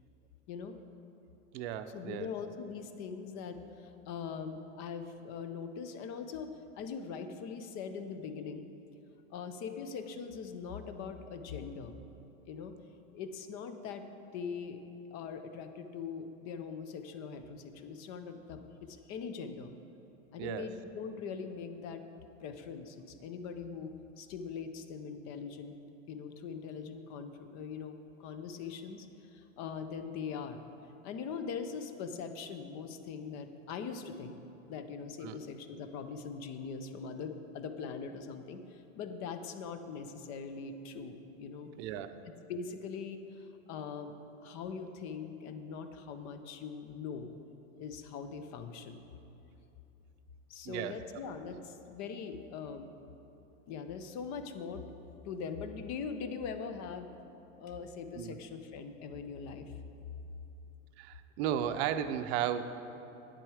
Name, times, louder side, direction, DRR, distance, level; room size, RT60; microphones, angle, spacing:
voice 1, 0.5-0.8 1.9-6.5 6.7-8.7 9.3-12.0 12.5-12.7 13.1-14.0 14.3-14.8 15.1-19.7 20.3-22.0 22.4-25.8 26.1-30.7 31.0-34.4 34.7-41.7 42.5-44.1 44.4-47.3 47.8-49.0 50.5-52.9 53.7-54.9 55.2-57.1 57.6-59.8 61.8-61.9, left 6 dB, 45° left, 8 dB, 0.7 m, -42 dB
voice 2, 1.5-2.3 20.4-20.7 35.2-35.4 41.8-42.2 50.6-51.0 58.1-58.4 61.0-62.7, right 10 dB, 55° right, 10 dB, 0.6 m, -35 dB
9.1 x 7.7 x 4.8 m, 3.0 s
supercardioid pair, 125°, 39 cm